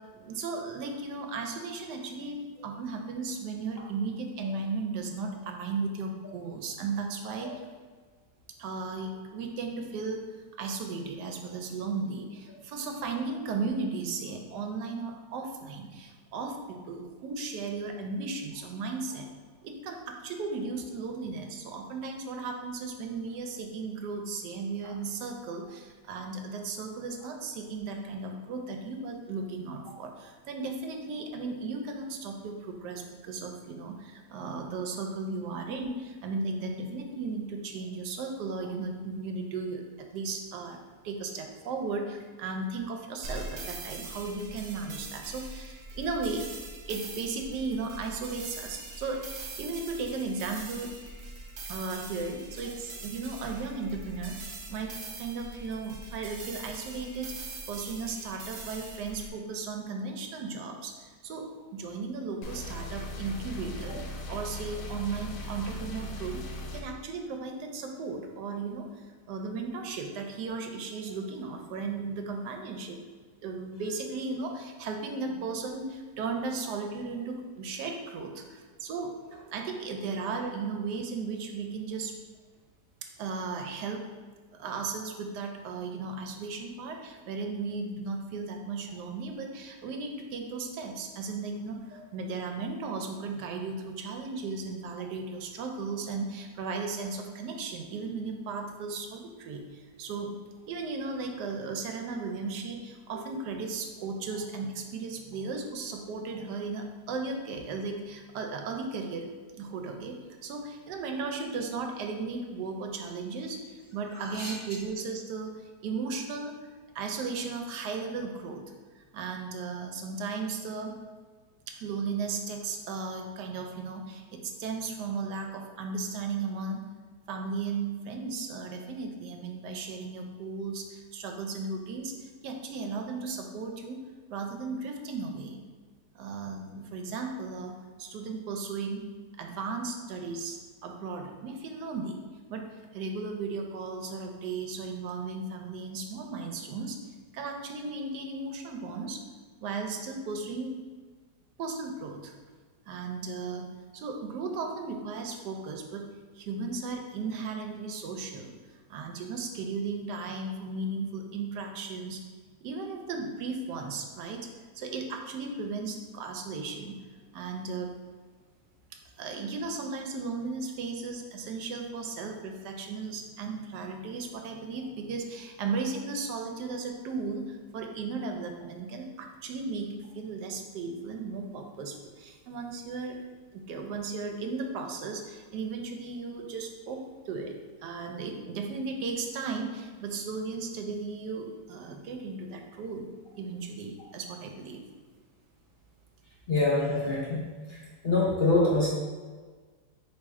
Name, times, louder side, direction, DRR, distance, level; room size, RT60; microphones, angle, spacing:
voice 1, 0.1-7.5 8.6-10.2 10.6-19.3 19.6-20.0 20.2-40.8 41.0-46.4 46.9-50.9 51.7-54.4 54.7-61.5 61.7-66.4 66.7-68.9 69.3-73.0 73.4-79.1 79.5-82.1 83.2-84.0 84.5-100.3 100.7-109.3 109.6-110.1 110.4-115.5 115.8-116.5 116.9-118.6 119.1-120.9 121.7-126.8 127.3-134.0 134.3-135.6 136.1-139.0 139.4-142.2 142.5-142.6 142.9-147.0 147.3-149.2 149.6-150.7 151.6-152.3 152.9-153.7 153.9-156.0 156.4-158.5 158.9-162.2 162.6-164.4 164.7-166.9 167.3-167.9 169.2-183.2 183.5-187.0 187.3-187.5 187.8-194.8, right 4 dB, 80° right, 3 dB, 1.2 m, -35 dB
sound 1, 43.2-59.3, right 3 dB, 65° right, 0.7 m, -43 dB
sound 2, 62.4-66.8, left 1 dB, 85° left, 1.4 m, -38 dB
voice 2, 114.1-114.5 196.5-198.9, left 2 dB, 50° left, -6 dB, 0.8 m, -26 dB
4.2 x 3.1 x 3.5 m, 1.4 s
omnidirectional pair, 1.8 m